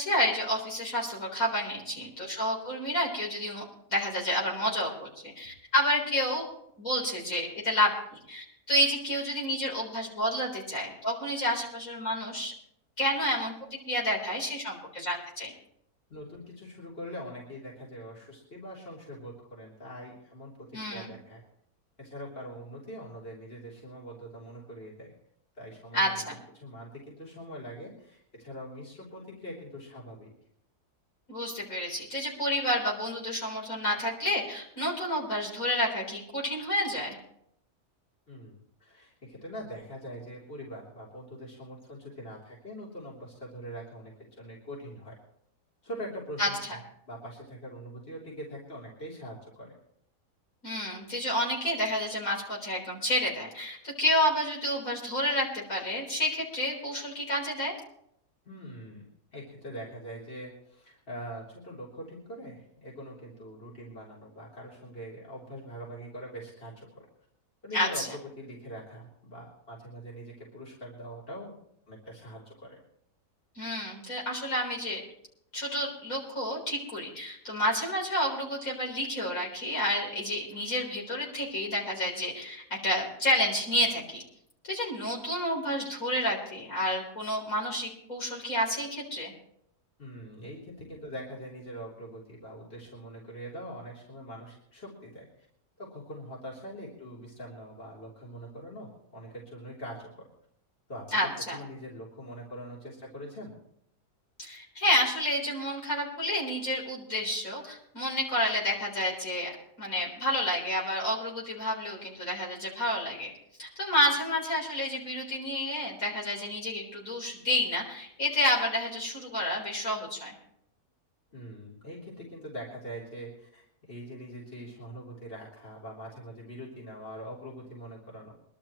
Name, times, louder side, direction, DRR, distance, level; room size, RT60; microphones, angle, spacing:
voice 1, 0.0-3.6 3.9-5.1 5.4-6.5 6.8-12.5 13.0-13.5 13.9-15.5 20.7-21.1 25.9-26.4 31.3-37.2 46.4-46.8 50.6-57.7 67.7-68.1 73.6-75.0 75.5-84.2 84.7-89.3 101.1-101.6 104.4-109.5 109.8-113.3 113.6-120.3, left 1 dB, 60° left, -2 dB, 4.6 m, -29 dB
voice 2, 16.1-21.4 22.0-25.1 25.6-30.3 38.3-45.1 45.8-46.8 47.1-49.7 58.5-59.0 59.3-67.1 67.6-71.5 71.9-72.8 90.0-95.5 95.8-100.3 100.9-101.1 101.5-103.6 121.3-128.3, equal, 40° left, -5 dB, 3.6 m, -43 dB
24.0 x 12.0 x 3.1 m, 0.74 s
omnidirectional pair, 1.6 m